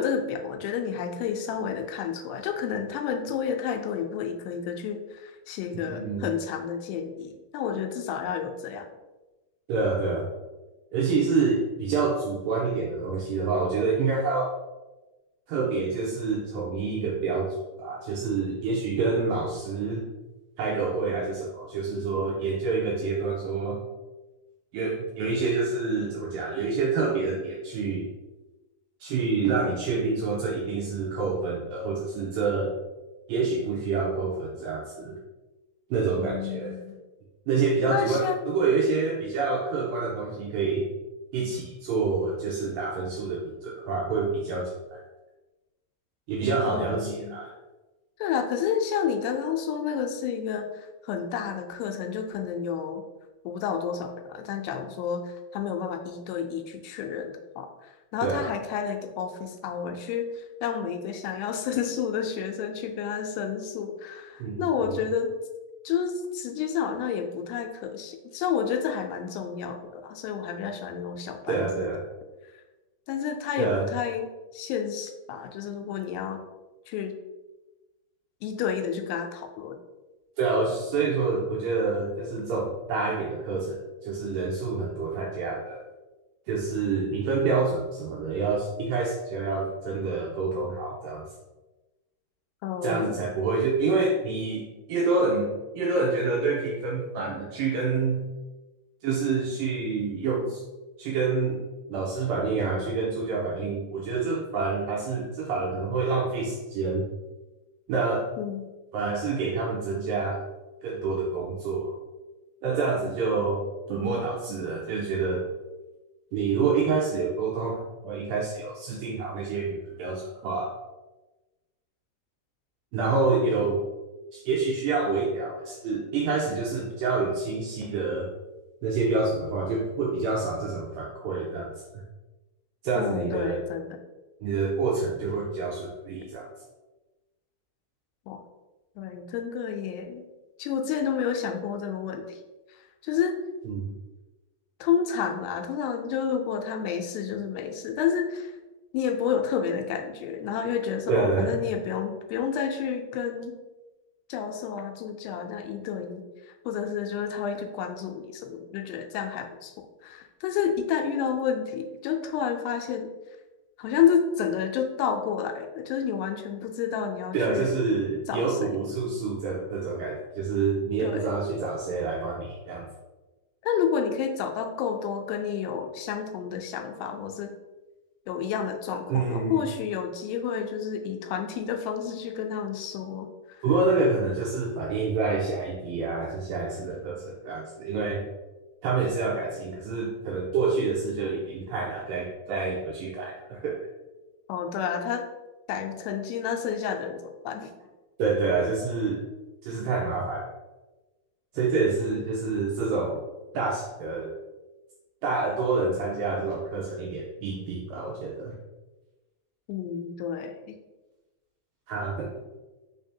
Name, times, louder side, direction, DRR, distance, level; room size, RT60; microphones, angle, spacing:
voice 1, 0.0-8.9 36.2-37.0 37.9-38.5 46.7-47.4 48.2-53.0 53.5-60.3 60.6-65.3 65.9-71.9 73.1-76.4 76.9-77.2 78.4-79.8 92.6-93.2 108.4-108.7 133.0-134.0 138.3-138.4 139.0-140.2 140.6-142.4 143.0-143.4 144.8-148.5 148.9-153.6 154.3-156.2 156.7-159.7 160.0-163.1 163.8-167.8 168.3-168.7 171.0-171.4 173.6-177.5 178.3-183.3 194.5-195.3 195.7-197.7 209.7-210.8, left 7 dB, 85° left, 5 dB, 2.6 m, -30 dB
voice 2, 5.7-6.2 9.7-10.3 10.9-14.6 15.5-20.1 20.6-23.8 24.7-28.1 29.0-32.8 33.3-35.2 35.9-36.7 37.5-40.9 41.3-45.0 46.3-47.5 58.2-58.5 64.4-65.0 71.5-72.0 73.6-73.9 80.4-85.8 86.5-91.2 92.8-98.2 99.0-100.6 101.0-101.6 101.9-107.0 107.9-108.4 108.9-110.4 110.8-111.9 112.6-113.6 113.9-115.5 116.3-120.7 122.9-123.8 124.3-128.3 128.8-131.7 132.8-133.6 134.4-136.5 143.7-143.9 151.1-151.6 167.3-172.9 179.1-179.6 183.6-188.2 188.8-193.9 198.2-199.2 199.6-200.5 201.5-203.2 203.5-204.3 205.2-208.5 211.9-212.3, right 4 dB, 85° right, -3 dB, 2.0 m, -27 dB
5.7 x 3.4 x 2.7 m, 1.1 s
omnidirectional pair, 4.7 m